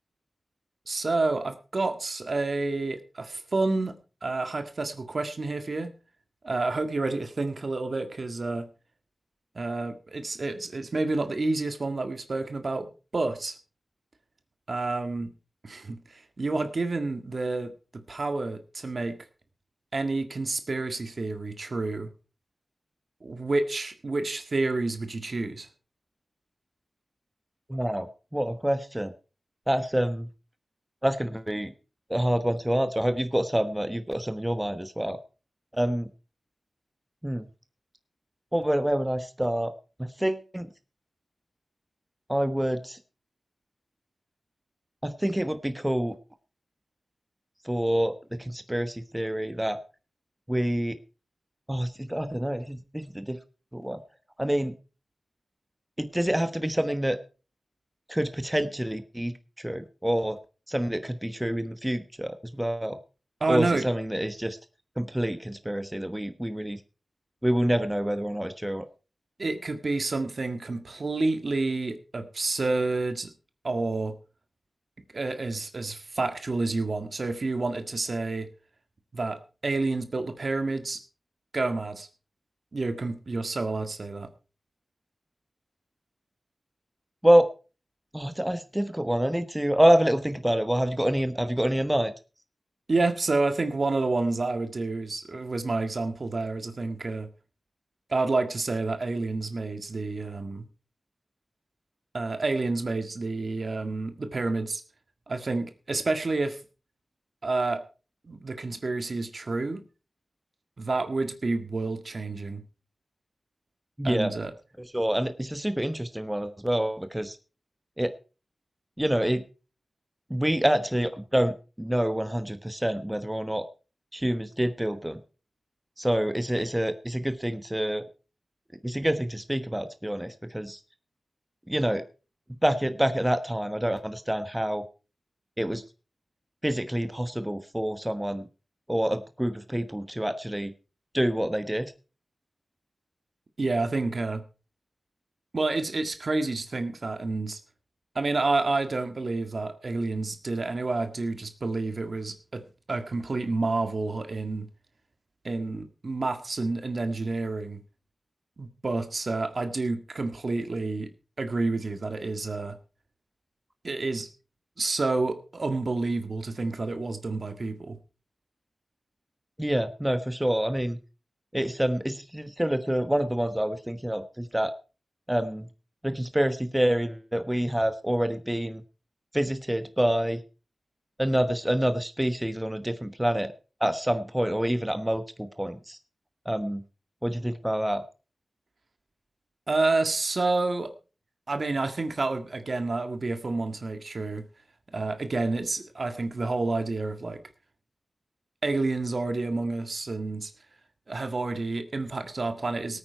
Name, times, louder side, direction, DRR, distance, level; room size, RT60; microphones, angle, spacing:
voice 1, 0.9-5.9 6.4-8.7 9.6-13.6 14.7-15.3 15.6-17.7 18.1-19.2 19.9-22.1 23.2-25.7 63.4-63.8 69.4-73.3 73.6-74.2 75.1-78.5 79.1-81.0 81.5-82.1 82.7-84.3 92.9-97.3 98.1-100.7 102.1-104.8 105.3-106.6 107.4-107.8 108.2-109.8 110.8-112.6 114.0-114.5 143.6-144.4 145.5-147.6 148.2-154.7 155.4-157.8 158.6-161.1 161.4-162.8 163.8-164.3 164.8-168.0 189.7-190.9 191.5-194.4 194.9-197.4 198.6-200.5 201.1-203.0, right 3 dB, 60° right, 8 dB, 1.7 m, -29 dB
voice 2, 27.7-29.1 29.7-30.3 31.0-31.7 32.1-35.2 35.7-36.1 37.2-37.4 38.5-39.7 40.0-40.7 42.3-43.0 45.0-46.1 47.6-49.8 50.5-51.0 51.7-53.4 53.7-54.0 54.4-54.7 56.0-57.2 58.1-60.4 60.7-63.0 63.5-64.6 65.0-66.8 67.4-68.9 87.2-87.5 88.1-92.1 114.0-114.3 114.9-117.4 118.0-118.1 119.0-119.4 120.3-123.6 124.1-125.2 126.0-128.0 128.8-130.8 131.7-132.0 132.6-134.8 135.6-135.8 136.6-138.4 138.9-140.7 141.1-141.9 169.6-171.0 171.5-174.7 175.3-175.7 176.0-178.8 179.3-180.4 181.2-183.5 183.8-186.0 186.5-186.8 187.2-188.0, right 1 dB, 10° right, 10 dB, 1.1 m, -27 dB
18.5 x 9.0 x 4.5 m, 0.34 s
wide cardioid pair, 65°, 0 cm